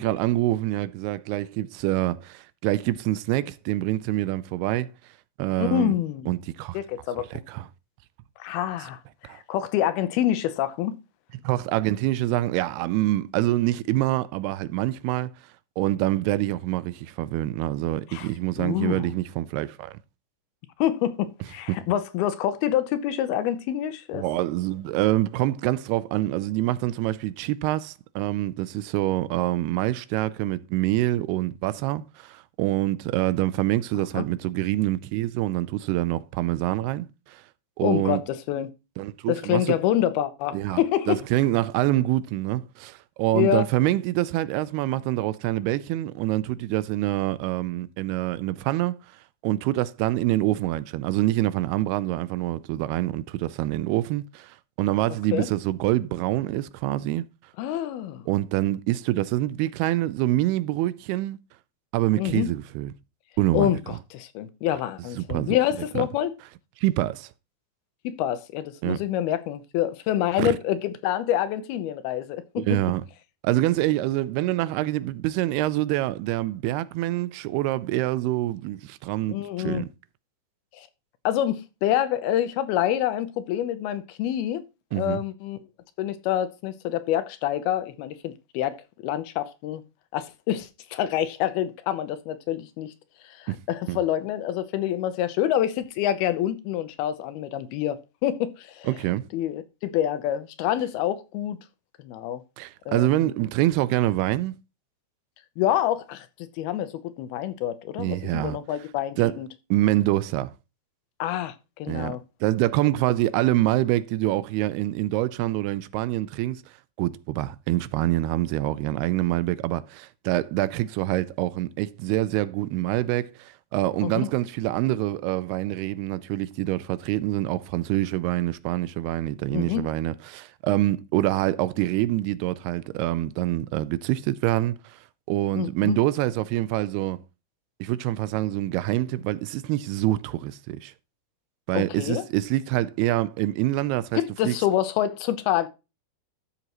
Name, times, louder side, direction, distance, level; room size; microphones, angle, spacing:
voice 1, 0.0-4.9 5.4-5.9 6.3-6.8 7.3-7.7 9.2-9.4 11.4-15.3 15.8-20.0 21.7-21.8 24.1-37.4 37.8-38.2 39.0-39.8 40.5-40.8 41.1-49.0 49.4-57.2 58.3-61.4 61.9-62.9 63.4-63.7 65.2-65.6 66.0-66.1 66.8-67.3 68.8-69.0 70.4-70.6 72.6-73.0 73.4-79.9 84.9-85.2 93.5-93.6 93.9-94.0 98.9-99.3 102.6-104.5 108.0-108.6 109.2-109.4 109.7-110.5 111.9-116.6 117.0-135.0 135.3-137.2 137.8-140.9 141.7-144.6, right 16 dB, 80° right, 2.4 m, -25 dB
voice 2, 5.6-6.3 6.7-7.3 8.4-10.9 18.1-18.3 18.6-19.1 20.8-24.3 34.1-34.2 37.8-38.7 39.3-41.2 43.3-43.7 55.3-55.5 57.6-58.2 62.2-62.5 63.5-66.3 68.0-72.8 79.3-79.8 80.8-80.9 81.2-84.6 84.9-85.6 86.0-89.8 90.1-92.9 93.3-98.9 99.3-101.6 102.0-102.4 102.9-103.3 105.6-106.3 106.6-109.5 111.2-112.2 124.0-124.1 129.5-129.8 135.6-136.0 141.7-142.2 144.1-145.7, left 11 dB, 75° left, 2.6 m, -27 dB
13.0 x 6.7 x 3.0 m
omnidirectional pair, 4.8 m